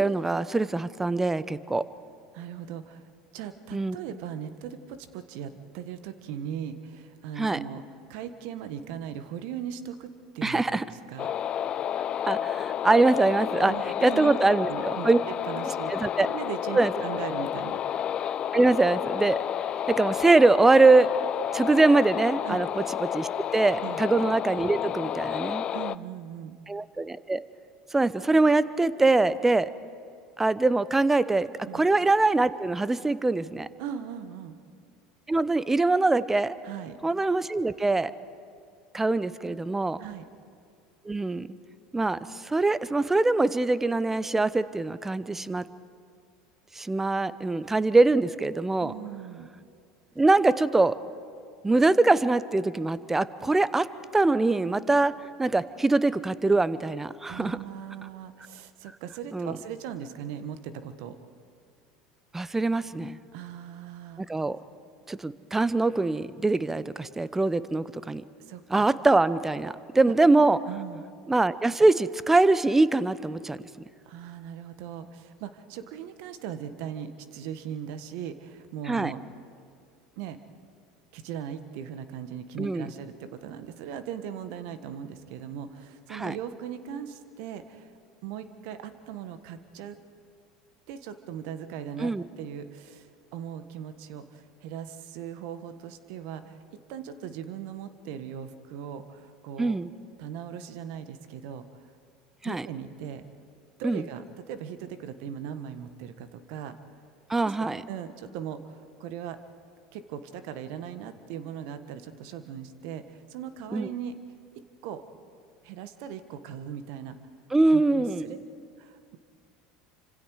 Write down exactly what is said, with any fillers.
やるのがストレス発散で結構。なるほど。じゃあ例えばネットでポチポチやってる時に、あの、はい、会計までいかないで保留にしとくっていうのはどうですか？あ、ありますあります。あ、やったことあるんですよ。保留にしてだって、そうなんですよ。ありますあります。で、なんかもうセール終わる直前までね、あのポチポチしてて、カゴの中に入れとくみたいなね。ありますよね。で、そうなんですよ。それもやってて、で、あ、でも考えて、あ、これはいらないなっていうのを外していくんですね。うんうんうん。で、ほんとにいるものだけ、はい。ほんとに欲しいんだけ買うんですけれども、はい。うん、まあ、それま、それでも一時的なね、幸せっていうのは感じてしましまうん、感じれるんですけれども、なんかちょっと無駄遣いしたなっていう時もあって、あ、これあったのに、またなんかヒートテック買ってるわみたいな。ああ、そっか、それってうん。忘れちゃうんですかね、持ってたことを。忘れますね。ああ。なんか、ちょっとタンスの奥に出てきたりとかして、クローゼットの奥とかに。そっあ、あか。ったわみたいな。でもでうも、ん。まあ、安いし使えるしいいかなって思っちゃうんですね。ああ、なるほど。ま、食費に関しては絶対に必需品だし、もうあはい。の、ね、ケチらないっていう風な感じに決うめてらっん。しゃるってことなんで、それは全然問題ないと思うんですけれども、そのはい。洋服に関して、もう一回あったものを買っちゃうってちょっと無駄遣いだなっうん。ていう思う気持ちを減らす方法としては、一旦ちょっと自分の持っている洋服をうこん。う棚卸しじゃないですけど、見はい。てみて、うどれん。が例えばヒートテックだったら今何枚持ってるかとか、ああ、ちょはい。うん、ちょっともうこれは結構来たからいらないなっていうものがあったらちょっと処分して、その代わうん。りにいっこ減らしたらいっこ買うみたいなう風にすーれん。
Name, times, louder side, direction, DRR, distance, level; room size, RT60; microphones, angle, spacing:
voice 1, 0.0-1.8 3.7-4.0 7.4-7.6 10.4-10.8 12.3-13.7 14.0-15.2 15.9-16.3 16.7-16.9 18.5-19.4 19.9-21.2 21.5-22.7 23.0-25.7 26.7-27.4 27.9-29.7 30.4-31.5 31.7-33.7 35.3-36.6 37.0-38.1 38.9-40.0 41.1-41.5 41.9-45.6 46.8-48.9 50.2-51.0 51.6-53.9 54.1-55.1 55.4-57.6 59.3-59.5 62.3-63.2 64.2-64.6 65.1-68.2 68.7-70.6 71.3-73.6 78.9-79.1 82.6-82.9 86.1-86.3 92.0-92.2 99.6-99.9 102.4-102.7 103.8-104.0 107.3-107.8 113.7-113.9 117.5-118.3, right 2 dB, 15° right, 16 dB, 0.8 m, -23 dB
voice 2, 2.3-7.8 8.1-11.3 13.6-15.9 16.3-17.8 22.4-22.6 23.8-24.0 25.7-26.6 31.6-31.9 33.8-34.6 36.6-37.0 40.0-40.3 48.8-49.5 57.3-61.2 63.3-64.2 68.4-68.8 70.0-70.1 70.7-71.1 74.0-79.2 80.1-80.4 81.1-87.9 88.2-90.0 90.9-99.8 100.2-101.6 102.4-103.2 103.8-106.8 107.4-109.4 109.9-114.1 114.5-115.0 115.6-117.1 117.7-118.4 118.8-119.2, right 9 dB, 65° right, 10 dB, 1.5 m, -39 dB
sound 1, 11.2-26.0, left 10 dB, 40° left, 0.5 m, -31 dB
28.5 x 26.0 x 4.9 m, 2.3 s
hypercardioid pair, 75°, 2 cm